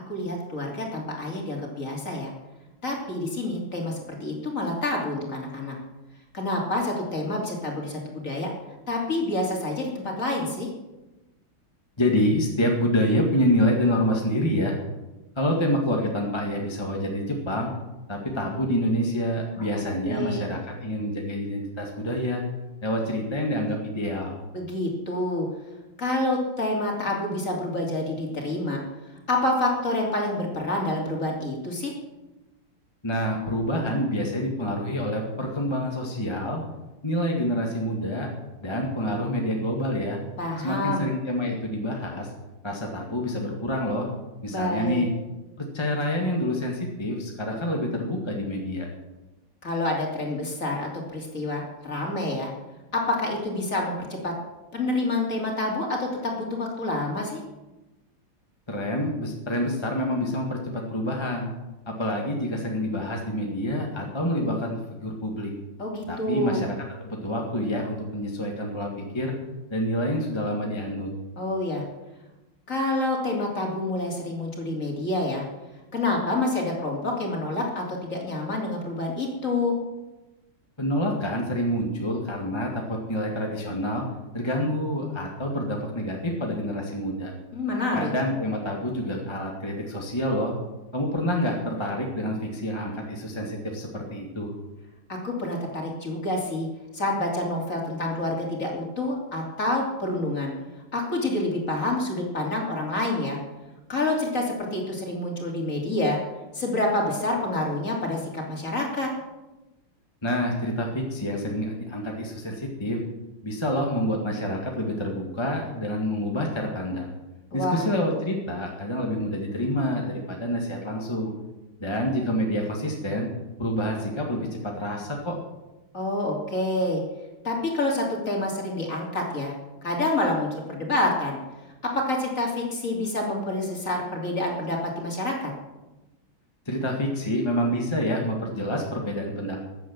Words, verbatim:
Aku lihat keluarga tanpa ayah dianggap biasa ya. Tapi di sini tema seperti itu malah tabu untuk anak-anak. Kenapa satu tema bisa tabu di satu budaya, tapi biasa saja di tempat lain sih? Jadi, setiap budaya punya nilai dan norma sendiri ya. Kalau tema keluarga tanpa ayah bisa wajar di Jepang, tapi tabu di Indonesia, biasanya Oke, masyarakat ingin menjaga identitas budaya lewat cerita yang dianggap ideal. begitu. Kalau tema tabu bisa berubah jadi diterima, apa faktor yang paling berperan dalam perubahan itu sih? Nah, perubahan biasanya dipengaruhi oleh perkembangan sosial, nilai generasi muda, dan pengaruh media global ya. Semakin sering Paham. tema itu dibahas, rasa tabu bisa berkurang loh. Misalnya Baik. nih, perceraian yang dulu sensitif sekarang kan lebih terbuka di media. Kalau ada tren besar atau peristiwa rame ya, apakah itu bisa mempercepat penerimaan tema tabu atau tetap butuh waktu lama sih? Tren, bes- tren besar memang bisa mempercepat perubahan, apalagi jika sering dibahas di media atau melibatkan figur publik. Oh gitu. Tapi masyarakat tetap butuh waktu ya untuk menyesuaikan pola pikir dan nilai yang sudah lama dianut. Oh ya, kalau tema tabu mulai sering muncul di media ya, kenapa masih ada kelompok yang menolak atau tidak nyaman dengan perubahan itu? Penolakan sering muncul karena takut nilai tradisional terganggu atau berdampak negatif pada generasi muda. Hmm, menarik. Kadang tema tabu juga alat kritik sosial loh. Kamu pernah nggak tertarik dengan fiksi yang angkat isu sensitif seperti itu? Aku pernah tertarik juga sih saat baca novel tentang keluarga tidak utuh atau perundungan. Aku jadi lebih paham sudut pandang orang lain ya. Kalau cerita seperti itu sering muncul di media, seberapa besar pengaruhnya pada sikap masyarakat? Nah, cerita fiksi yang sering diangkat isu sensitif bisa loh membuat masyarakat lebih terbuka dengan mengubah cara pandang. Diskusi Wah, lewat cerita kadang lebih mudah diterima daripada nasihat langsung. Dan jika media konsisten, perubahan sikap lebih cepat terasa kok. oh oke. Tapi kalau satu tema sering diangkat ya, kadang malah muncul perdebatan. Apakah cerita fiksi bisa memperbesar perbedaan pendapat di masyarakat? Cerita fiksi memang bisa ya memperjelas perbedaan pendapat.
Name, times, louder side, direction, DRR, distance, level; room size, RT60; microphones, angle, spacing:
voice 1, 0.1-2.3 2.8-5.7 6.3-8.5 8.9-10.7 19.6-20.4 24.5-25.5 26.0-28.8 29.3-31.9 40.4-41.1 44.5-45.0 49.6-52.5 52.9-54.3 54.7-57.4 65.8-66.6 71.4-71.8 72.7-75.5 75.9-79.8 87.5-88.1 95.1-96.7 96.9-100.5 100.9-103.4 103.9-106.2 106.5-109.1 117.5-117.8 125.9-127.0 127.4-129.5 129.8-131.4 131.8-135.5, left 2 dB, 35° left, 0 dB, 3.2 m, -28 dB
voice 2, 12.0-14.8 15.3-17.7 18.1-22.4 22.8-24.4 33.0-36.6 37.0-38.3 38.6-40.2 40.6-42.3 42.6-44.1 44.4-45.1 45.6-48.9 58.7-61.5 62.0-65.5 66.1-69.3 69.7-71.1 80.8-84.1 84.3-87.3 87.9-90.5 90.9-94.5 110.2-113.0 113.4-117.1 117.5-121.3 121.8-123.3 123.6-125.3 136.6-139.6, equal, 15° left, 0 dB, 1.6 m, -27 dB
14.5 x 9.3 x 7.3 m, 1.1 s
omnidirectional pair, 2.4 m